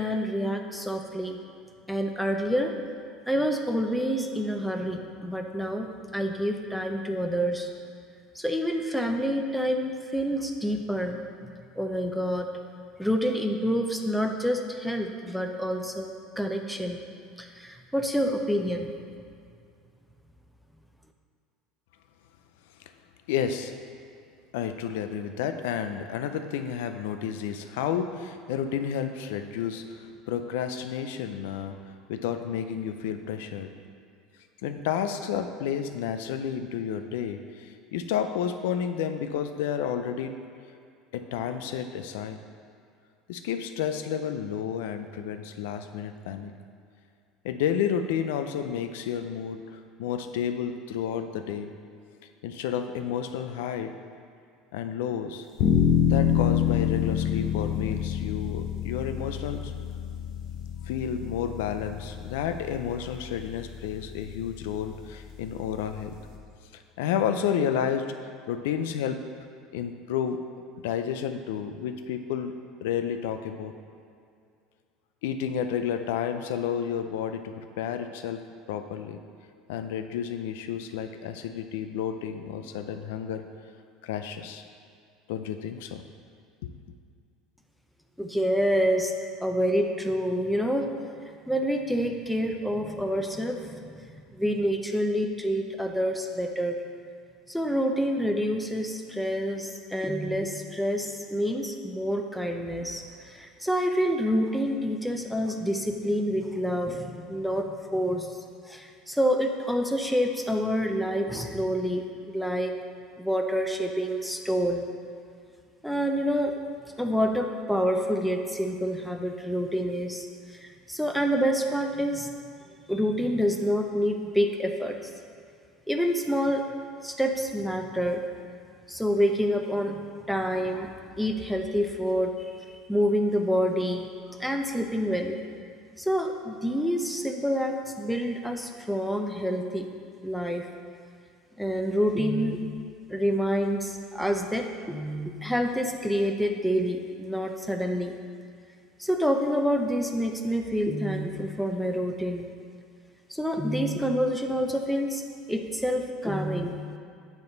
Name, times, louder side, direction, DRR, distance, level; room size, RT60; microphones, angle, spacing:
voice 1, 0.0-1.4 1.9-2.7 3.3-7.7 8.3-11.2 11.8-12.5 13.0-17.0 17.4-18.9 88.2-89.1 89.4-90.9 91.5-96.8 97.5-108.3 108.7-112.1 112.3-112.7 113.2-114.9 115.8-116.5 117.0-122.3 122.9-125.0 125.9-126.6 127.0-128.2 128.9-134.1 134.4-135.4 136.0-139.9 140.2-140.7 141.6-142.6 143.1-148.2 149.0-152.5 153.3-155.2 155.5-156.7, equal, ahead, 3 dB, 0.5 m, -27 dB
voice 2, 23.3-23.7 24.5-31.7 32.1-33.7 34.6-40.3 41.1-42.4 43.3-46.5 47.4-51.7 52.4-53.9 54.7-55.5 56.1-59.7 60.8-66.2 66.7-68.1 68.5-69.2 69.7-70.4 70.8-72.5 72.8-73.7 75.2-78.4 78.7-79.2 79.7-83.4 84.0-84.6 85.3-86.0 86.6-86.7, left 8 dB, 90° left, 8 dB, 0.4 m, -31 dB
sound 1, 55.6-66.3, left 9 dB, 60° left, 0.9 m, -28 dB
9.1 x 3.6 x 3.9 m, 2.4 s
supercardioid pair, 135°, 0 cm